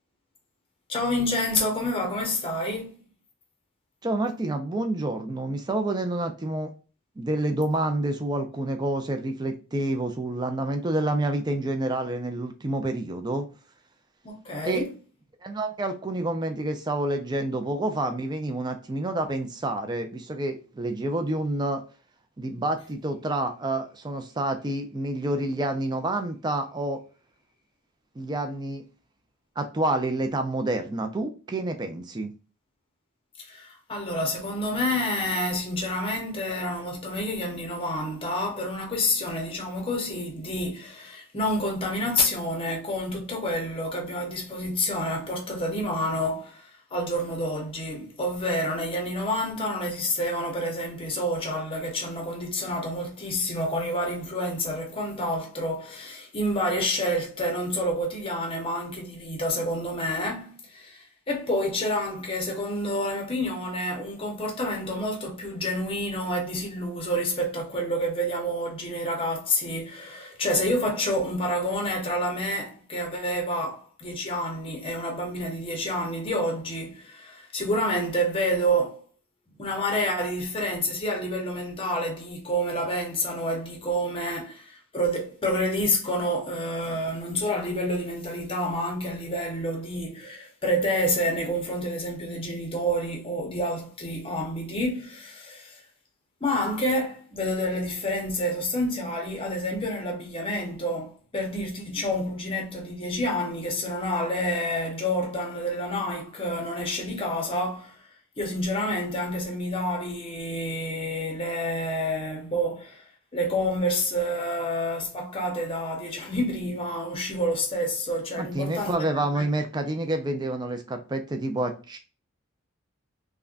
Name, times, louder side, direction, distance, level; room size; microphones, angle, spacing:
voice 1, 0.9-3.1 14.2-14.9 33.4-79.0 79.6-95.8 96.4-108.1 108.4-119.4, equal, 25° left, 0.7 m, -28 dB
voice 2, 4.0-6.7 7.2-13.4 14.6-14.8 15.4-21.8 22.4-27.0 28.2-28.8 29.6-32.3 118.4-122.0, right 2 dB, 20° right, 0.4 m, -28 dB
3.5 x 2.2 x 2.4 m
head